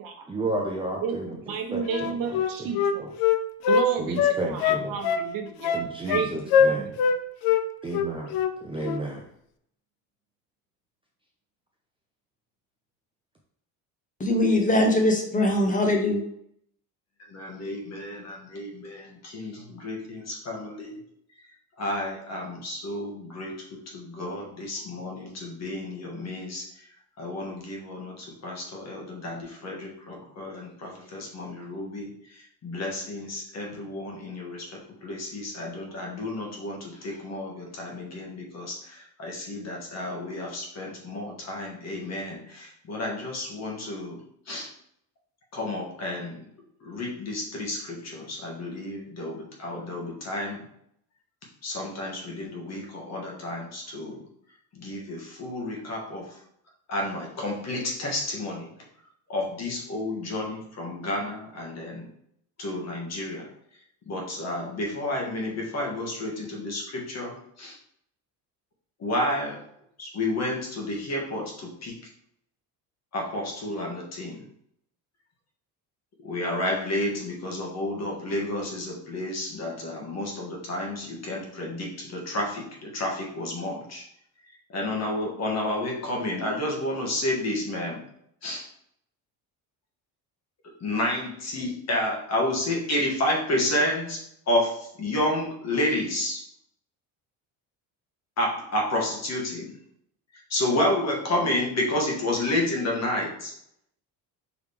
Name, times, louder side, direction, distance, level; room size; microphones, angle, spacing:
voice 1, 0.3-1.4 1.7-2.1 4.0-4.9 5.7-6.9 7.8-8.3 8.6-9.2, right 2 dB, 15° right, 0.6 m, -32 dB
voice 2, 1.0-2.8 3.7-5.8 6.1-6.9, right 6 dB, 60° right, 0.9 m, -31 dB
Wind instrument woodwind instrument, 1.9-3.9 4.2-5.3 5.6-6.3 6.5-7.2 7.4-7.6 7.9-8.5 8.8-9.0, left 7 dB, 70° left, 0.5 m, -22 dB
voice 3, 14.2-16.2, left 1 dB, 20° left, 1.0 m, -22 dB
voice 4, 17.3-20.9 21.8-23.5 23.9-26.7 27.2-32.1 32.6-44.2 44.5-44.7 45.5-46.4 46.8-50.6 51.6-54.2 54.8-56.3 56.9-58.7 59.3-62.1 62.6-63.5 64.1-67.8 69.0-69.6 70.0-71.9 73.1-74.4 76.2-84.0 84.7-88.0 88.4-88.6 90.8-96.4 98.4-99.7 100.5-103.5, left 1 dB, 40° left, 1.5 m, -30 dB
4.9 x 3.2 x 3.4 m
supercardioid pair, 95°, 39 cm